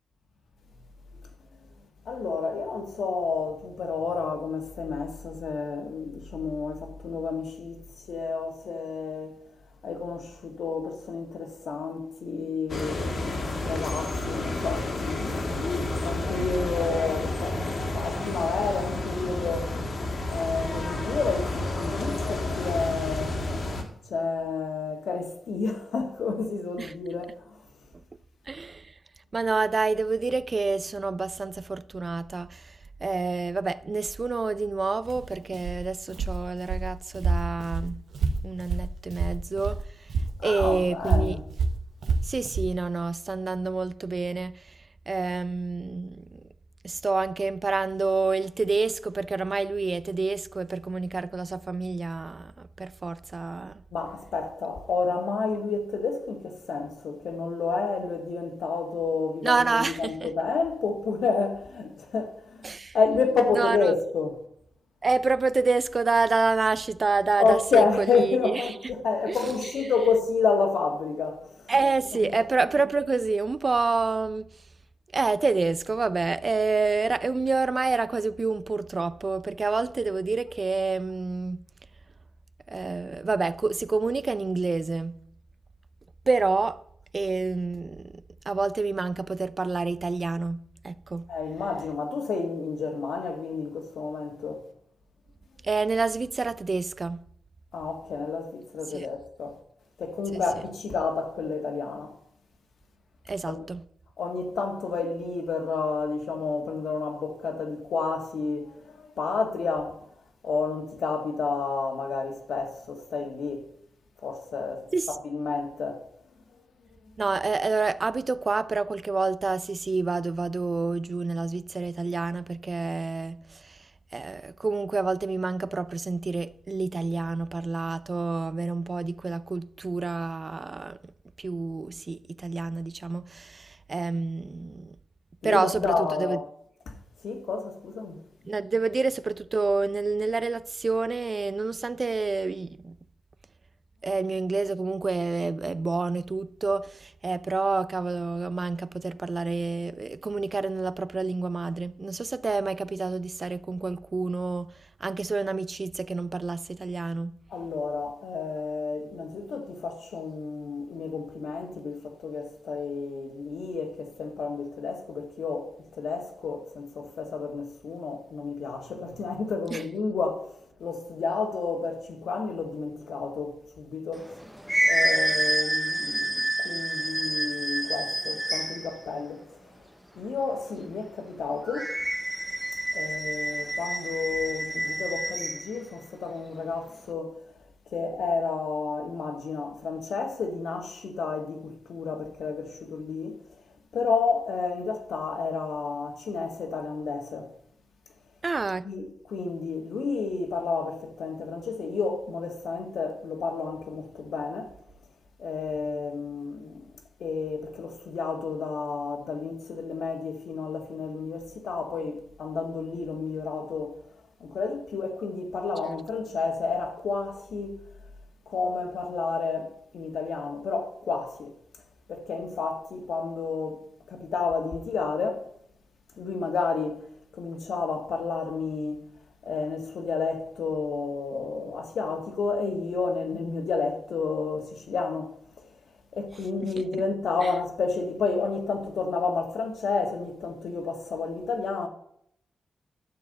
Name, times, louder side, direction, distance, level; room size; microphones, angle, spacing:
voice 1, 2.0-9.4 9.8-15.4 16.0-19.8 20.3-23.4 24.1-27.6 40.4-41.4 53.9-64.4 67.4-71.7 72.2-72.3 91.3-94.6 97.7-99.6 100.0-102.2 103.5-103.7 104.2-110.1 110.4-113.7 114.2-116.1 135.4-136.4 136.9-137.0 137.2-138.2 157.5-170.5 170.8-174.5 174.9-179.5 180.2-181.9 182.9-187.4 187.9-193.6 193.9-197.5 198.8-204.8 205.4-206.9 207.2-213.9 214.4-217.8 218.5-221.5 222.1-225.5 226.1-227.1 227.3-229.0 229.4-235.6 236.1-241.9, left 4 dB, 75° left, 1.8 m, -30 dB
sound 1, 12.7-23.8, left 2 dB, 45° left, 1.8 m, -30 dB
voice 2, 28.5-28.9 29.3-38.0 38.4-40.1 40.4-41.4 42.2-44.8 45.1-46.5 46.8-53.8 59.4-60.3 62.6-64.0 65.0-68.9 69.3-70.1 71.7-74.5 75.1-81.6 82.7-85.2 86.3-86.8 87.1-91.3 95.6-97.2 98.9-99.1 100.3-100.6 103.3-103.8 114.9-115.2 117.2-131.0 131.4-135.0 135.4-136.4 138.5-143.0 144.0-157.4 169.7-169.9 198.4-198.8 236.3-237.0 237.4-237.6, right 3 dB, 30° right, 0.4 m, -28 dB
Walk footsteps, 35.0-39.8 40.1-42.7, right 4 dB, 65° right, 1.0 m, -28 dB
sound 2, 174.2-179.0 181.7-185.7, right 1 dB, ahead, 0.7 m, -28 dB
12.5 x 4.8 x 8.0 m
wide cardioid pair, 160°, 0 cm